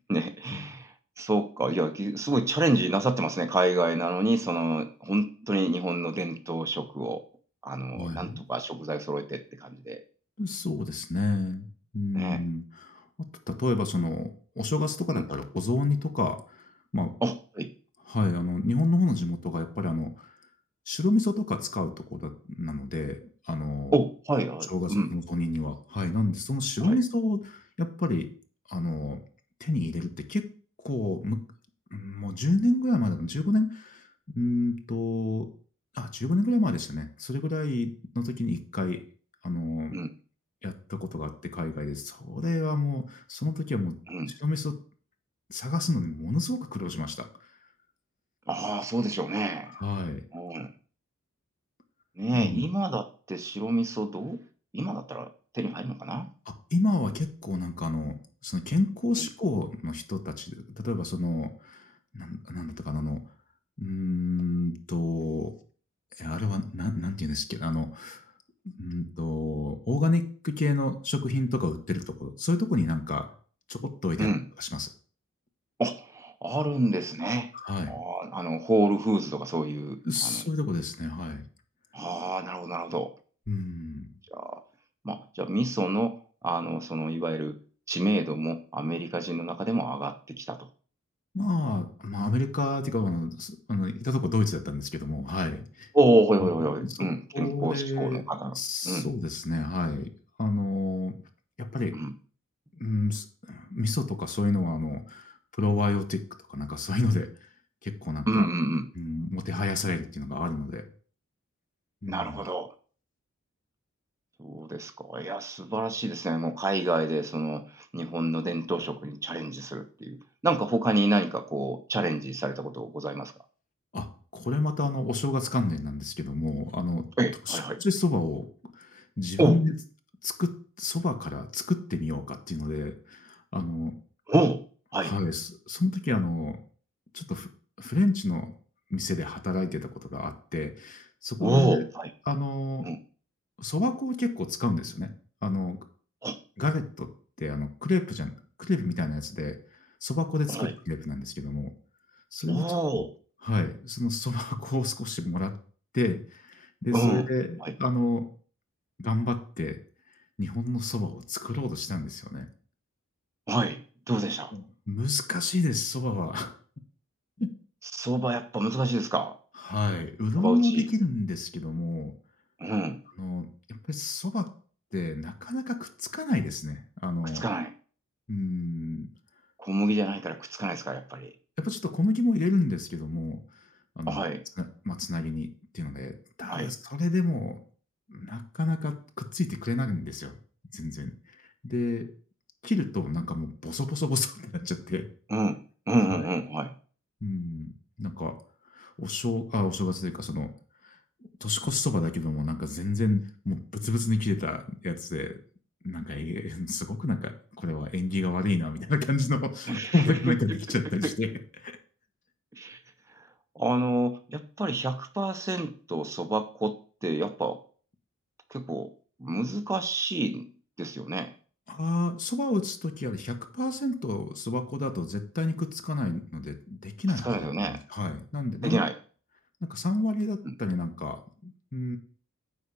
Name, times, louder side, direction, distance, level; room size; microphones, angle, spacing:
voice 1, 0.1-7.2 7.6-10.0 12.2-12.4 15.1-15.2 17.2-17.7 23.9-25.1 26.8-27.0 39.9-40.1 44.1-44.3 48.5-49.8 50.3-50.7 52.2-54.4 54.7-56.3 59.2-59.3 74.2-74.4 75.8-77.5 77.9-80.4 81.9-83.1 84.3-84.6 85.0-87.6 87.9-90.7 95.9-98.6 98.8-99.1 101.9-102.1 108.3-108.9 112.1-112.7 114.4-123.3 127.2-127.8 129.4-129.6 134.3-134.6 134.9-135.1 141.4-142.1 142.8-143.0 146.2-146.4 150.5-150.7 152.5-153.1 156.9-157.3 157.6-157.7 163.5-164.5 167.9-169.4 170.4-170.9 172.6-173.0 177.3-177.7 179.6-181.3 184.1-184.4 186.5-186.8 195.3-196.7 209.7-210.6 211.0-211.1 212.5-212.8 213.6-217.6 218.5-218.9 219.2-220.5 220.8-221.3 227.2-227.8 228.6-228.9 230.4-230.5, right 1 dB, 15° right, 0.6 m, -28 dB
voice 2, 7.9-8.4 10.4-11.7 11.9-14.3 14.6-16.6 16.9-17.1 18.1-20.3 20.9-24.0 24.7-28.3 28.7-29.2 29.6-30.5 30.8-31.4 31.9-34.1 34.4-35.5 35.9-39.0 39.4-40.0 40.6-44.0 44.4-44.8 45.5-47.3 49.7-50.2 52.3-52.6 56.5-63.2 63.8-65.5 66.2-68.2 68.6-73.3 73.7-74.3 74.6-74.9 77.5-77.9 80.0-81.4 83.5-84.1 91.3-95.9 96.4-96.5 96.8-97.1 97.3-100.1 100.4-101.2 101.6-101.9 102.8-106.2 106.5-107.3 107.8-108.4 109.0-110.8 112.0-112.4 123.9-124.1 124.3-127.0 127.5-128.5 128.7-129.7 130.2-133.9 135.0-136.6 137.1-137.5 137.8-138.5 138.9-141.8 142.3-142.9 143.6-145.1 145.4-145.8 146.6-147.1 147.4-148.3 148.6-149.6 150.0-151.7 152.3-153.1 153.4-155.5 155.9-158.2 159.0-159.8 160.4-162.5 164.5-164.6 164.9-166.6 167.4-167.5 169.6-172.1 173.2-174.5 174.9-177.4 178.3-179.1 181.6-183.4 184.0-184.2 184.6-185.5 185.7-186.1 186.4-187.6 188.1-190.3 190.7-191.1 191.6-192.1 192.6-195.1 196.1-196.2 197.2-197.7 198.0-198.3 198.7-200.5 200.8-201.0 201.4-205.3 205.8-211.3 211.6-211.7 221.7-228.8 229.6-232.0, left 2 dB, 40° left, 0.9 m, -29 dB
9.7 x 3.6 x 6.8 m
head